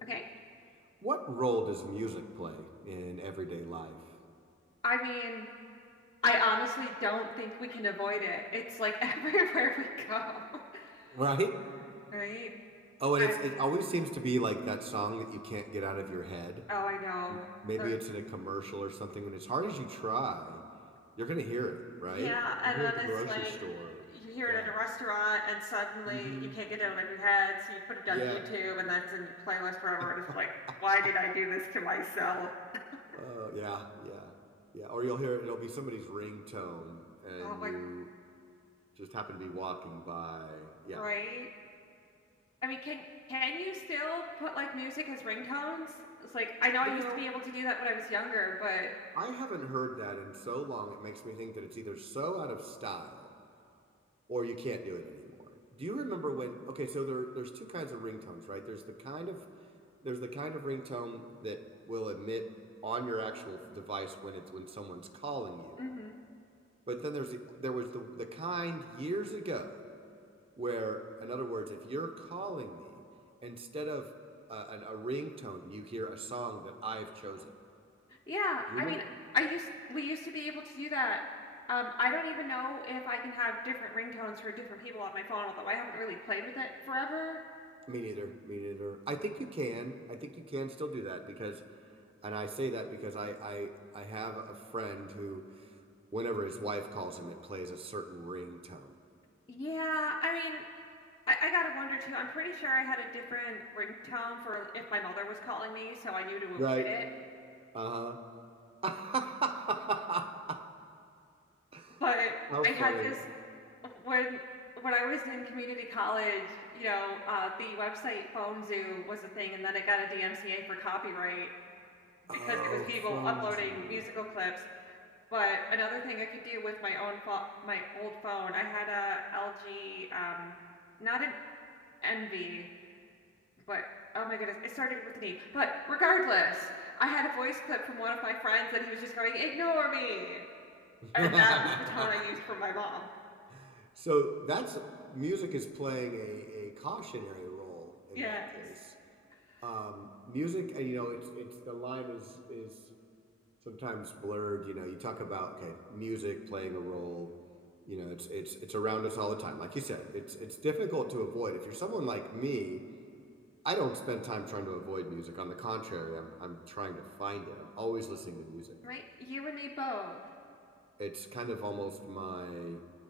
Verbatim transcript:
Okay. What role does music play in everyday life? I mean, I honestly don't think we can avoid it. It's like everywhere we go, Right? right? Oh, and it's, I it always seems to be like that song that you can't get out of your head. oh, I know. Maybe it's in a commercial or something, and as hard as you try, you're gonna hear it, right? Yeah, You and hear it at then the it's grocery like store. you hear it at Yeah. a restaurant and suddenly you can't get it out of your head, so you put it on Yeah. YouTube and that's in your playlist forever. And it's like, why did I do this to myself? Oh, yeah, yeah, yeah. Or you'll hear it, it'll be somebody's ringtone, Oh and my, you just happen to be walking by. Yeah. right? I mean, can can you still put like music as ringtones? It's like I know You I used to be know, able to do that when I was younger, but I haven't heard that in so long, it makes me think that it's either so out of style or you can't do it anymore. Do you remember when, okay, so there, there's two kinds of ringtones, right? There's the kind of, there's the kind of ringtone that will emit on your actual device when it's when someone's calling you. hmm But then there's the, there was the, the kind years ago where, in other words, if you're calling me, instead of a, a, a ringtone, you hear a song that I've chosen. yeah. Do you I mean, remember? I used we used to be able to do that. Um, I don't even know if I can have different ringtones for different people on my phone, although I haven't really played with it forever. Me neither. Me neither. I think you can. I think you can still do that because, and I say that because I I, I have a friend who, whenever his wife calls him, it plays a certain ringtone. Yeah, I mean, I, I gotta wonder too. I'm pretty sure I had a different ringtone for if my mother was calling me, so I knew to avoid Right. it. Uh-huh. But How I had funny. this when when I was in community college. You know, uh, the website PhoneZoo was a thing, and then it got a D M C A for copyright because it was Oh, people uploading Fonzie. musical clips. But another thing I could do with my own pho- my old phone, I had a L G, um, not an Envy, but oh my goodness, it started with an E. But regardless, I had a voice clip from one of my friends that he was just going, "Ignore me," and that was the tone I used for my mom. So that's music is playing a, a cautionary role in that Yes. case. Um, music, and you know, it's it's the line is is sometimes blurred. You know, you talk about okay, music playing a role. You know, it's it's it's around us all the time. Like you said, it's it's difficult to avoid. If you're someone like me, I don't spend time trying to avoid music. On the contrary, I'm I'm trying to find it. I'm always listening to music. Right? You and me both. It's kind of almost my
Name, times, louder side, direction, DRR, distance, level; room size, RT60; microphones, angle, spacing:
voice 1, 1.0-4.0 11.1-11.6 13.0-16.6 17.3-20.6 21.2-22.4 22.6-24.1 24.5-24.7 26.1-26.6 28.1-28.4 33.1-34.3 34.7-38.1 39.0-41.1 46.8-47.2 49.1-53.3 54.3-55.2 55.7-59.4 60.0-62.5 62.8-65.7 66.9-69.8 70.6-72.9 73.4-74.1 74.5-77.5 78.7-79.0 87.9-91.6 92.2-95.5 96.1-98.9 106.6-106.9 107.7-108.2 108.8-110.7 111.7-112.0 112.5-113.1 122.3-124.0 141.0-142.3 143.5-148.9 149.6-152.7 153.7-157.3 157.9-162.8 163.6-168.7 171.0-172.8, right 2 dB, 30° right, 7 dB, 0.9 m, -37 dB
voice 2, 4.8-5.5 6.2-10.4 10.7-11.2 12.1-12.5 13.2-13.3 16.7-17.5 17.8-17.9 22.1-23.5 24.1-30.5 30.8-32.5 37.4-37.7 40.9-41.5 42.6-43.0 43.3-45.9 46.2-48.9 65.8-66.2 78.3-79.0 79.3-81.2 81.7-87.4 99.5-100.6 101.3-107.0 112.0-112.3 112.6-113.1 113.9-114.4 114.8-121.5 122.3-124.5 124.8-125.0 125.3-130.5 131.0-131.3 132.0-132.7 133.7-133.8 134.1-140.4 141.1-141.6 141.9-143.1 148.1-148.5 168.8-170.2, left 3 dB, 30° left, -2 dB, 0.7 m, -34 dB
27.0 x 9.7 x 4.2 m, 2.6 s
head